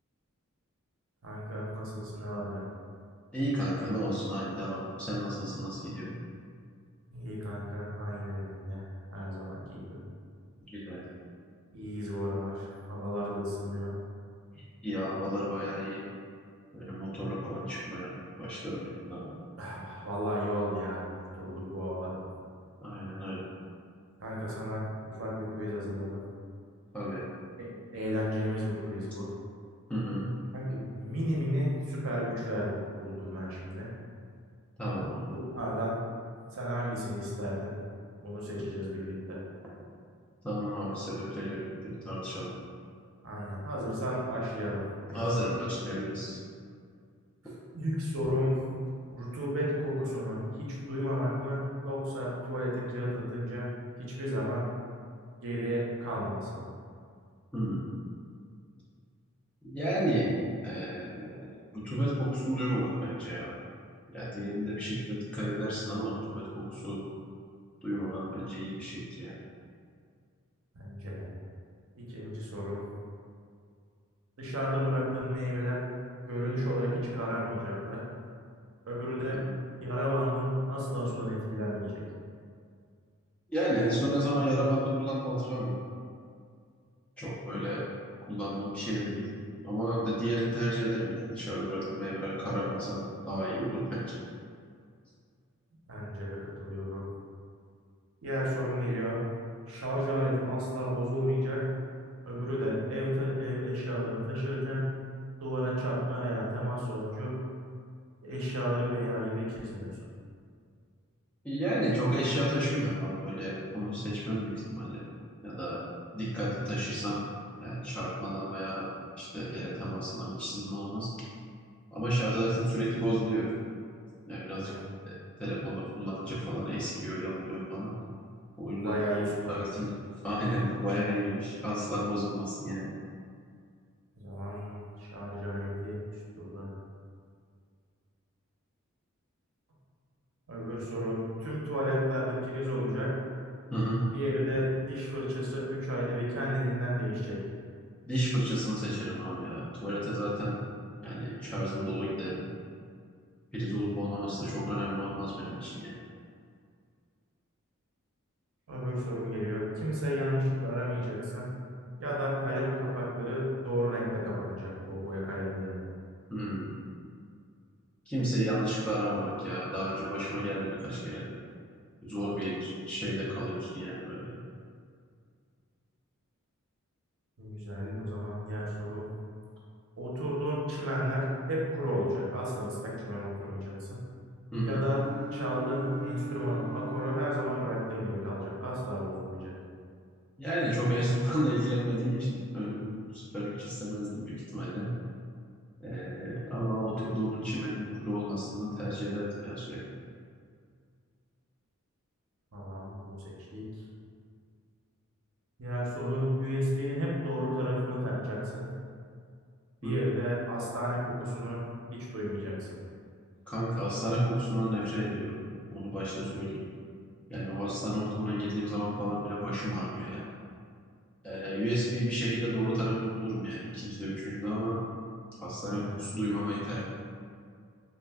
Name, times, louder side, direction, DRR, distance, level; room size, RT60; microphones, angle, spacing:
voice 1, 1.2-2.6 7.1-10.0 11.7-13.9 19.6-21.1 21.3-22.3 24.2-26.2 27.6-29.3 30.5-33.9 35.3-36.0 36.5-37.7 38.2-39.4 43.2-44.8 45.1-45.5 47.7-48.6 49.1-53.7 54.0-54.6 55.4-56.6 70.7-71.2 71.9-72.8 74.4-75.8 76.3-78.0 78.9-79.5 79.8-82.0 95.9-97.0 98.2-99.2 99.7-101.7 102.2-105.0 105.4-107.4 108.2-109.9 124.5-124.8 128.7-129.7 134.2-136.0 136.4-136.7 140.5-143.2 144.1-147.4 154.2-154.5 158.7-161.5 162.0-165.8 177.4-179.1 180.0-184.0 184.6-185.0 185.3-189.5 202.5-203.6 205.6-208.7 209.8-211.6 211.9-212.7 225.6-225.9, equal, 70° right, -4 dB, 0.6 m, -33 dB
voice 2, 3.3-6.2 10.7-11.1 14.8-16.1 16.7-19.3 22.8-23.4 26.9-27.2 29.9-30.3 34.8-35.3 40.4-42.5 45.1-46.4 57.5-57.8 59.6-60.3 60.6-63.5 64.1-67.0 67.8-69.4 79.4-79.5 83.5-85.8 87.2-87.8 88.3-89.3 89.6-94.2 111.4-115.0 115.4-115.8 116.1-117.2 117.6-118.9 119.2-121.1 121.9-123.5 124.3-124.7 125.0-125.1 125.4-127.9 128.6-129.0 129.5-129.9 130.2-132.9 143.7-144.1 148.0-150.6 151.0-152.5 153.5-156.0 166.3-166.7 168.1-171.2 172.0-174.4 184.5-184.8 190.4-194.9 195.8-199.8 209.8-210.0 213.5-215.4 215.7-216.6 217.3-220.3 221.2-224.8 225.4-226.8, equal, 5° left, -9 dB, 0.5 m, -32 dB
Bowed string instrument, 184.8-187.9, right 2 dB, 50° right, 1.0 m, -40 dB
2.4 x 2.2 x 3.3 m, 2.1 s
head